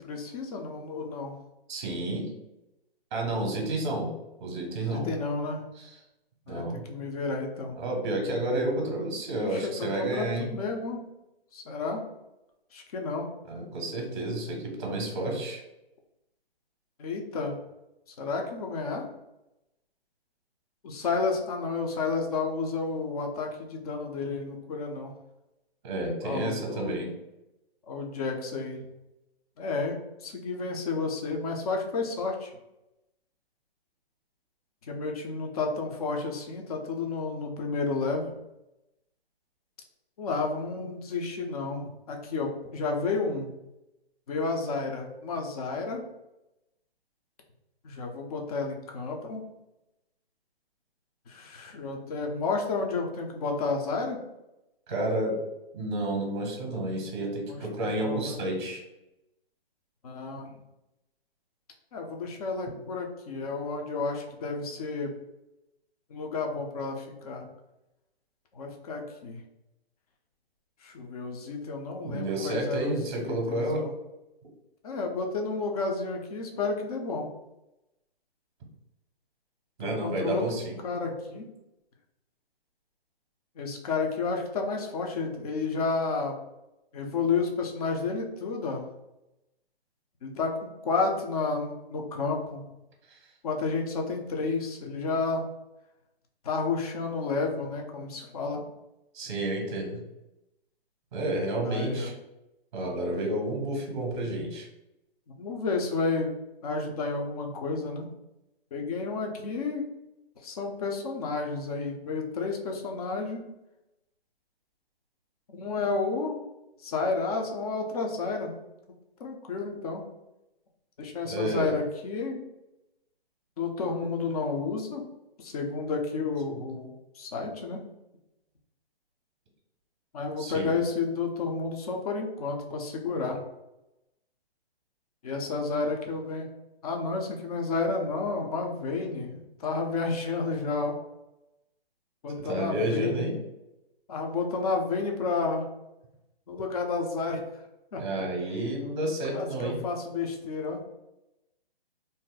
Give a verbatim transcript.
Precisa não, ou não? Sim. Ah, não, os itensão. Os Os itens itensão. não, né? É, tem que Não. me virar então. Ó, pior que agora é eu contra você. Eu Oxe, acho eu que você tô vai contra ganhar, tu hein? mesmo? Será? Acho que não. Ah, com certeza, sua equipe tá mais forte. Eita, será que eu vou ganhar? O Silas, ah não, o Silas dá, usa o ataque de dano dele, ele não cura não. É, tem essa Ó, também. ó, o Jax aí. É, consegui vencer você, mas eu acho que foi sorte. Que meu time não tá tão forte assim, tá tudo no, no primeiro level. Vamos lá, vamos desistir não. Aqui, ó, já veio um. Veio a Zyra. Uma Zyra. Já vou botar ela em campo. Deixa eu até- Mostra onde eu tenho que botar a Zyra. Cara, não, não mostra não. Isso aí ia ter que procurar em algum Mostrou. site. Ah, é, eu vou deixar ela por aqui. É onde eu acho que deve ser um lugar bom para ela ficar. Vai ficar aqui. Deixa eu ver os itens. Eu não lembro Deu quais certo eram aí? os Você colocou itens. ela? Ó. É, eu botei num lugarzinho aqui. Espero que dê bom. Ah, não, vai Encontrei dar bom outro sim. cara aqui. Esse cara aqui eu acho que tá mais forte. Ele, ele já evoluiu os personagens dele e tudo, ó. Ele tá com quatro na, no campo, enquanto a gente só tem três. Ele já tá rushando o level, né? Como se fala. Sim, eu entendo. É, Aí, realmente. ó. Ó, agora veio algum buff bom pra gente. Vamos ver se vai ajudar em alguma coisa, né? Peguei um aqui que são personagens aí. Veio três personagens. Um é o Zaira, um é outra Zaira. Tranquilo, então. Deixar essa Zaira É, aqui. Doutor Mundo não usa. Segundo aqui o, o site, né? Mas eu vou pegar sim. esse Doutor Mundo só por enquanto, para segurar. E essa Zaira que eu venho. Ah, não, essa aqui não é Zaira, não. É uma Vayne. Tava viajando já. Ó. Você Botando tá a viajando Vayne. aí? Tava botando a Vayne pra... no lugar da Zaira. Aí não dá certo Quase que não, eu hein? faço besteira, ó.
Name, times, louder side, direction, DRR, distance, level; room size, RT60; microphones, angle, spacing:
voice 1, 0.0-1.4 4.8-5.6 6.5-7.8 9.3-11.0 11.5-12.0 12.7-13.3 17.0-17.6 18.2-19.1 20.8-25.1 26.2-27.0 27.9-28.8 29.6-32.5 34.9-38.4 40.2-43.5 44.3-46.0 47.8-49.4 51.3-54.2 57.5-58.4 60.0-60.5 61.9-65.1 66.1-67.5 68.5-69.4 70.8-74.0 74.8-77.3 79.8-80.4 80.8-81.5 83.6-86.4 86.9-88.8 90.2-92.6 93.4-95.5 96.4-98.7 101.6-102.1 105.4-106.3 106.6-108.1 108.7-109.8 110.4-113.4 115.5-116.4 116.8-118.5 119.2-120.0 121.0-122.4 123.6-125.0 125.4-127.8 130.1-133.4 135.2-136.5 136.8-141.0 142.2-143.3 144.1-145.7 146.5-147.4 147.9-148.0 149.3-150.8, left 4 dB, 40° left, 2 dB, 0.6 m, -31 dB
voice 2, 1.7-2.3 3.1-4.1 4.4-5.1 6.5-6.8 7.8-10.5 13.5-15.6 25.8-27.1 54.9-55.4 55.7-58.8 72.0-73.9 79.8-80.7 93.1-93.2 99.1-100.0 101.1-102.1 102.7-104.7 121.2-121.7 130.4-130.7 142.4-143.4 148.0-149.8, right 1 dB, 30° right, 1 dB, 0.8 m, -30 dB
2.6 x 2.0 x 3.8 m, 0.93 s
hypercardioid pair, 150°, 30 cm